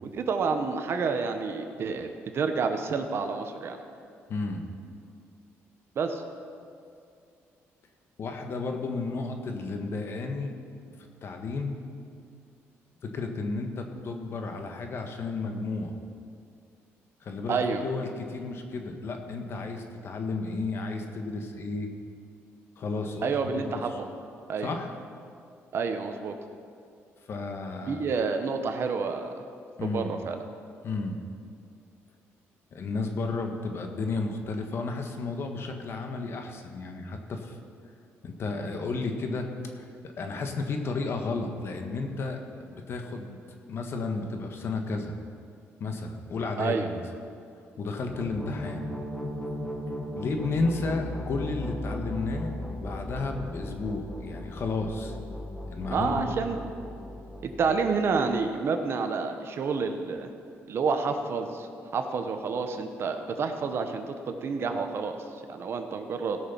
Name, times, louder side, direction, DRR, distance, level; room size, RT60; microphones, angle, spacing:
voice 1, 0.0-3.8 6.0-6.2 17.5-17.8 23.2-24.0 24.5-24.7 25.7-26.3 27.9-29.4 29.8-30.4 46.6-46.9 55.9-56.6 57.4-60.3 60.7-65.2 65.5-66.4, right 5 dB, 55° right, 6 dB, 1.0 m, -29 dB
voice 2, 4.3-4.6 8.2-10.6 11.2-11.8 13.0-15.9 17.2-21.9 22.8-23.7 24.6-24.9 27.3-28.0 29.8-30.1 30.8-31.2 32.7-37.6 38.2-42.4 42.7-43.4 43.7-45.1 45.8-47.0 47.8-48.8 50.1-55.2 55.7-56.3, left 3 dB, 50° left, 4 dB, 1.4 m, -32 dB
sound 1, 47.9-58.6, left 1 dB, 10° left, 1.2 m, -37 dB
17.0 x 6.3 x 5.8 m, 2.4 s
cardioid pair, 110°, 5 cm